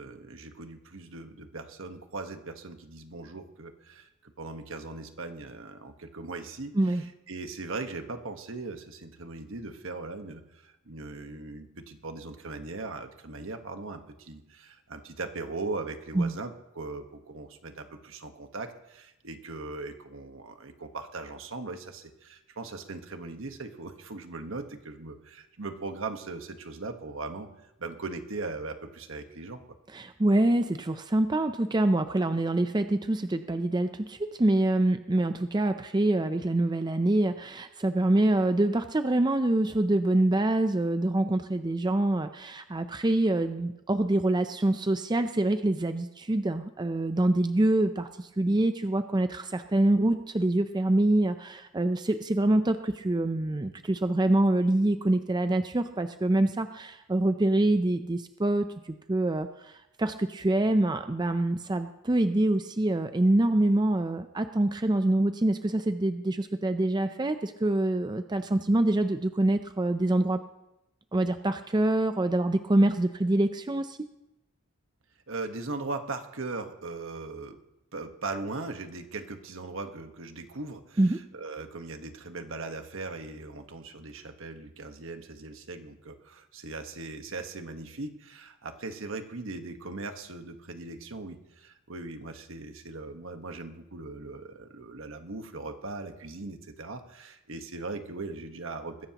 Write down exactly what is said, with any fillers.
Euh, j'ai connu plus de, de personnes, croisé de personnes qui disent bonjour que, que pendant mes quinze ans en Espagne, euh, en quelques mois ici. Ouais. Et c'est vrai que j'avais pas pensé, ça c'est une très bonne idée, de faire voilà, une, une, une petite pendaison de crémaillère, de crémaillère pardon, un petit, un petit apéro avec les voisins pour, que, pour qu'on se mette un peu plus en contact et que et qu'on et qu'on partage ensemble. Et ça c'est, je pense que ça serait une très bonne idée. Ça il faut il faut que je me le note et que je me je me programme ce, cette chose-là pour vraiment bah, me connecter à- un peu plus avec les gens, quoi. Ouais, c'est toujours sympa en tout cas. Bon après là on est dans les fêtes et tout, c'est peut-être pas l'idéal tout de suite, mais, hem, mais en tout cas après, heu, avec la nouvelle année, heu, ça permet, heu, de partir vraiment de sur de bonnes bases, heu, de rencontrer des gens, heu. Après, heu, hors des relations sociales, c'est vrai que les habitudes, heu, dans des lieux particuliers, tu vois? Connaître certaines routes, les yeux fermés, heu, heu, c'est c'est vraiment top que tu, hem, que tu sois vraiment, heu, lié et connecté à la nature parce que même ça, repérer des des spots où tu peux, heu, faire ce que tu aimes, ben, ça peut aider aussi, heu, énormément, heu, à t'ancrer dans une routine. Est-ce que ça, c'est des des choses que tu as déjà faites? Est-ce que, heu, tu as le sentiment déjà de de connaître, heu, des endroits, on va dire par cœur, heu, d'avoir des commerces de prédilection aussi? Heu, des endroits par cœur, heu, pas pas loin, j'ai des quelques petits endroits que que je découvre, Mmh mh. heu, comme il y a des très belles balades à faire et on tombe sur des chapelles du quinzième, seizième siècle, donc heu, c'est assez c'est assez magnifique. Après, c'est vrai que oui, des des commerces de prédilection, oui. Oui, oui, moi c'est c'est le moi moi j'aime beaucoup le le le la la bouffe, le repas, la cuisine et cetera et c'est vrai que oui, j'ai déjà repéré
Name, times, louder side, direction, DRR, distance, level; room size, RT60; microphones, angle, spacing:
voice 1, 0.0-27.5 27.8-29.6 75.3-77.6 77.9-99.1, right 3 dB, 65° right, 6 dB, 1.3 m, -39 dB
voice 2, 29.9-70.4 71.1-74.0 81.0-81.2, right 1 dB, 20° right, 9 dB, 0.5 m, -25 dB
21.0 x 15.5 x 3.0 m, 0.89 s
head